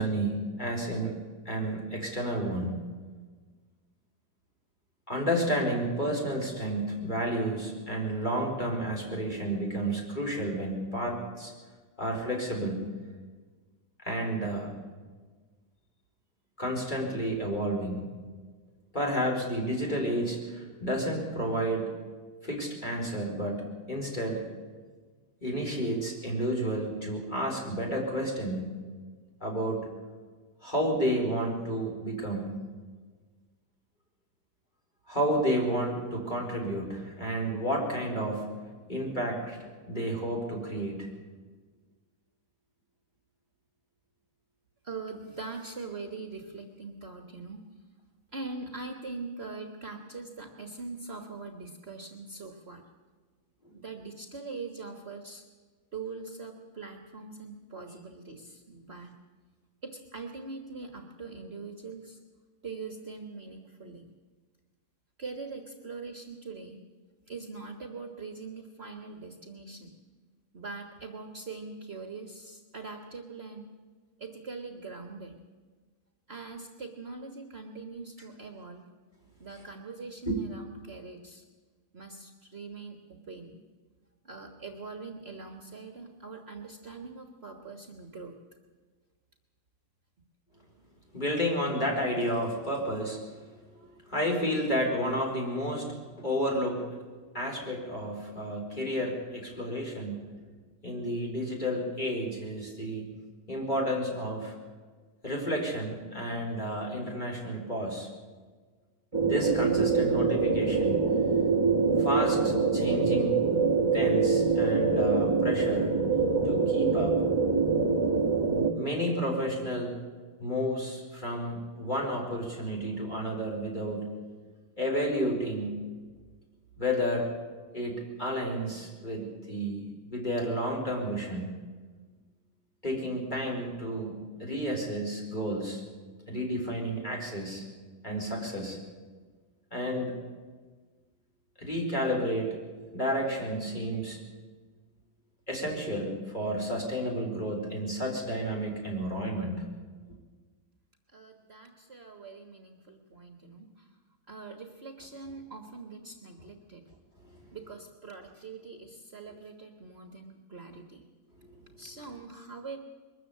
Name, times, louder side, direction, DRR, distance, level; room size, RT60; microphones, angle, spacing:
voice 1, 0.0-2.8 5.1-11.5 12.0-12.8 14.0-14.7 16.6-18.0 18.9-21.9 22.4-24.4 25.4-28.7 29.4-29.9 30.6-32.6 35.1-38.5 38.9-39.6 39.9-41.1 80.3-80.4 91.1-93.2 94.1-96.8 97.3-100.2 100.8-103.1 103.5-104.5 105.2-108.1 109.2-111.0 112.0-113.5 113.9-115.9 116.4-117.2 118.7-119.9 120.4-124.1 124.8-125.8 126.8-127.3 127.7-131.5 132.8-135.8 136.3-137.6 138.0-138.8 139.7-140.2 141.6-142.5 142.9-144.2 145.5-149.6, equal, 25° left, -1 dB, 4.5 m, -31 dB
voice 2, 44.8-47.6 48.3-52.8 53.7-55.4 55.9-59.1 59.8-62.2 62.6-64.1 65.2-66.8 67.3-69.9 70.5-73.7 74.2-75.3 76.3-78.9 79.4-81.4 81.9-83.6 84.2-88.3 151.1-154.0 154.3-156.8 157.5-161.0 161.8-162.8, right 4 dB, 40° right, 5 dB, 1.6 m, -42 dB
sound 1, 109.1-118.7, right 4 dB, 20° right, 1.1 m, -25 dB
22.0 x 14.0 x 8.6 m, 1.4 s
omnidirectional pair, 1.7 m